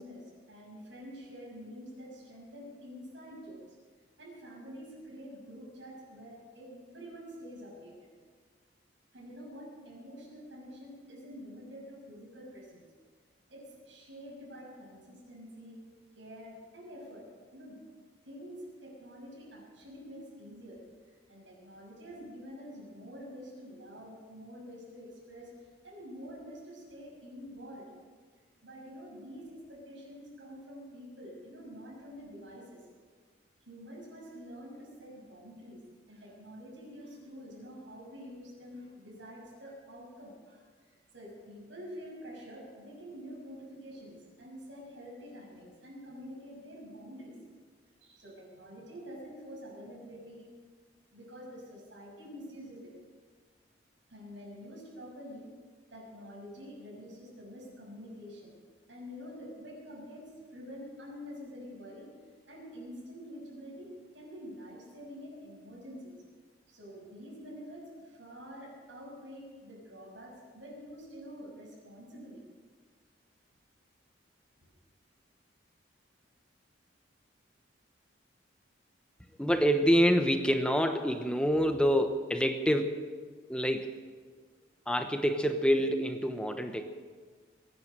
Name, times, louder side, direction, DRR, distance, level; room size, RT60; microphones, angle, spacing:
voice 1, 0.0-3.6 4.2-8.1 9.1-12.9 13.5-15.8 16.1-17.8 18.2-20.8 21.3-27.9 28.6-32.8 33.6-35.8 36.1-47.3 48.0-50.5 51.1-53.0 54.1-55.5 55.9-58.5 58.9-62.1 62.5-66.2 66.7-72.4, equal, 80° right, -5 dB, 6.5 m, -47 dB
voice 2, 79.4-83.0 83.5-84.0 84.9-86.8, equal, 5° left, 6 dB, 0.9 m, -27 dB
22.5 x 9.4 x 6.7 m, 1.5 s
head